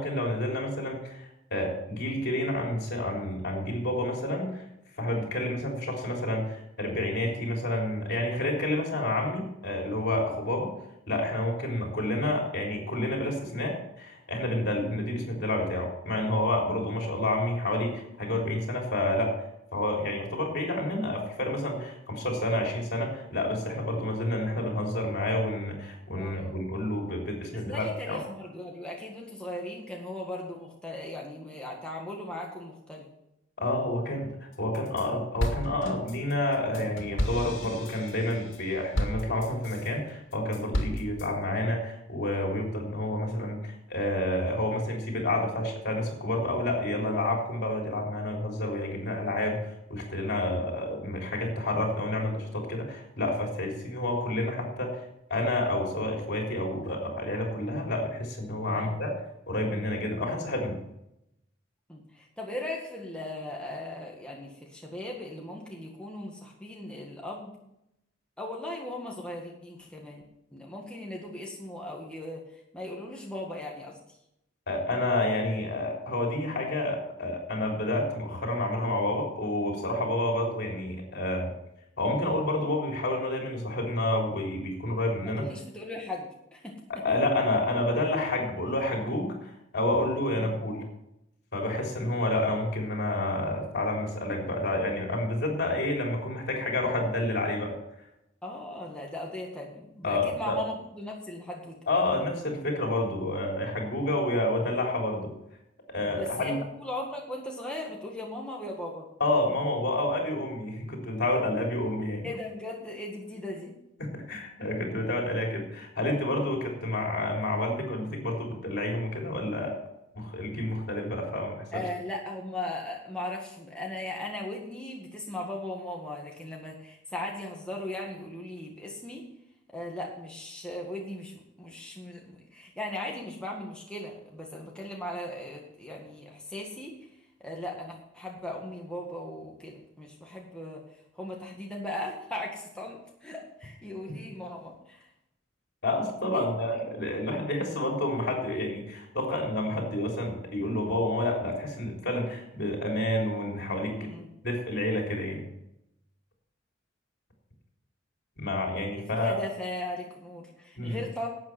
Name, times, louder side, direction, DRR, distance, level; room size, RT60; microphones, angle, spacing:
voice 1, 0.0-4.6 5.0-10.7 11.1-19.4 19.7-28.2 33.6-49.6 49.9-55.0 55.3-59.1 59.5-60.8 74.7-81.5 82.0-85.4 87.0-90.8 91.5-97.8 100.0-100.6 101.9-105.3 105.9-106.6 109.2-112.3 114.0-119.8 120.1-121.8 145.8-154.0 154.4-155.4 158.4-159.4 160.7-161.0, left 1 dB, 60° left, 0 dB, 3.9 m, -29 dB
voice 2, 26.2-26.6 27.5-33.1 58.7-58.9 61.9-67.6 68.4-70.2 70.5-72.4 72.7-74.0 85.3-86.8 90.3-90.5 98.4-101.8 106.0-109.1 112.2-113.7 121.7-129.3 129.7-137.0 137.4-140.8 141.2-145.1 146.3-146.4 153.9-154.3 159.0-161.3, left 1 dB, 5° left, -2 dB, 1.8 m, -38 dB
sound 1, 34.5-35.1 35.4-39.9 40.3-41.3, equal, 80° left, 2.5 m, -32 dB
12.0 x 8.7 x 6.2 m, 0.82 s
head